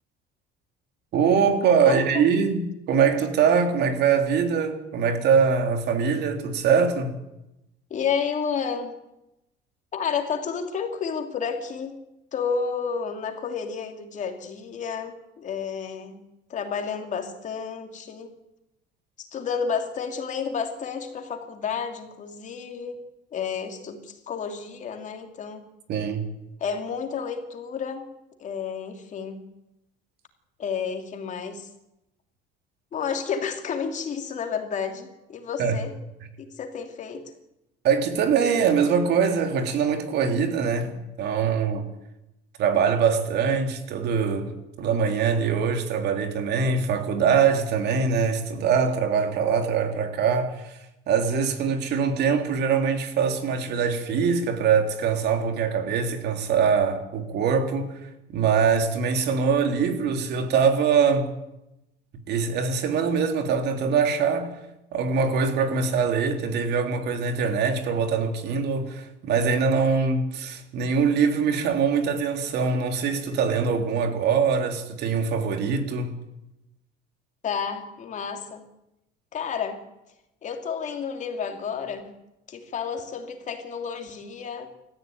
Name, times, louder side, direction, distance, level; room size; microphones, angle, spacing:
voice 1, 1.1-7.1 25.9-26.3 35.6-35.8 37.8-41.9 42.6-44.5 44.8-50.8 51.1-61.3 62.3-64.6 64.9-76.1, right 6 dB, 55° right, 3.3 m, -23 dB
voice 2, 1.8-2.2 7.9-8.9 9.9-11.9 12.3-16.2 16.5-18.3 19.2-23.0 23.3-25.6 26.6-28.1 28.4-29.4 30.6-31.7 32.9-35.9 36.4-37.2 77.4-78.6 79.3-79.8 80.4-82.1 82.5-84.7, left 6 dB, 35° left, 3.1 m, -31 dB
26.5 x 14.5 x 9.4 m
cardioid pair, 155°, 21 cm